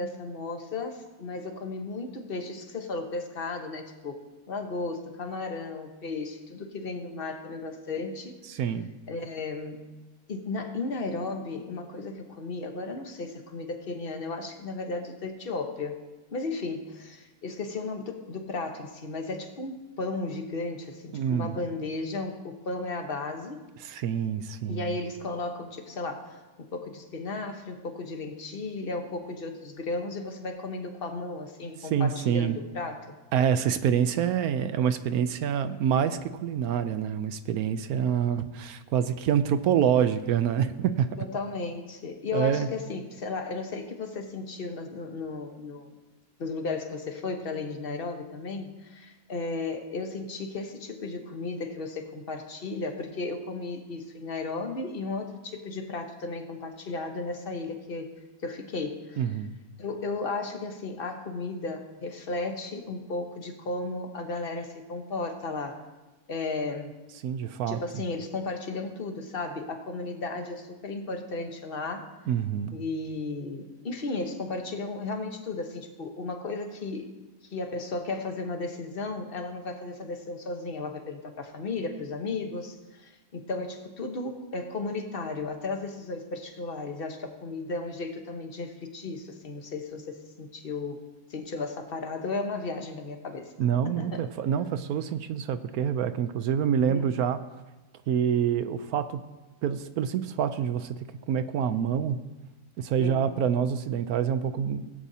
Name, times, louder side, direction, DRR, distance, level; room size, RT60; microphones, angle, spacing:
voice 1, 0.0-4.2 4.5-8.6 9.1-9.9 10.3-16.0 16.3-23.6 24.7-33.2 41.2-45.9 46.4-58.1 58.4-59.3 59.8-65.8 66.3-66.9 67.7-72.1 72.7-77.1 77.5-91.0 91.3-94.2 96.9-97.1 103.0-103.3, left 3 dB, 40° left, 5 dB, 1.1 m, -34 dB
voice 2, 8.5-8.9 21.1-21.5 23.8-24.9 31.9-32.6 33.3-41.1 42.3-42.7 59.2-59.5 67.2-67.8 72.3-72.8 93.6-97.4 98.1-99.2 99.6-101.0 101.3-102.2 102.8-104.8, right 8 dB, 75° right, 10 dB, 1.0 m, -26 dB
18.5 x 8.7 x 2.8 m, 1.2 s
omnidirectional pair, 1.6 m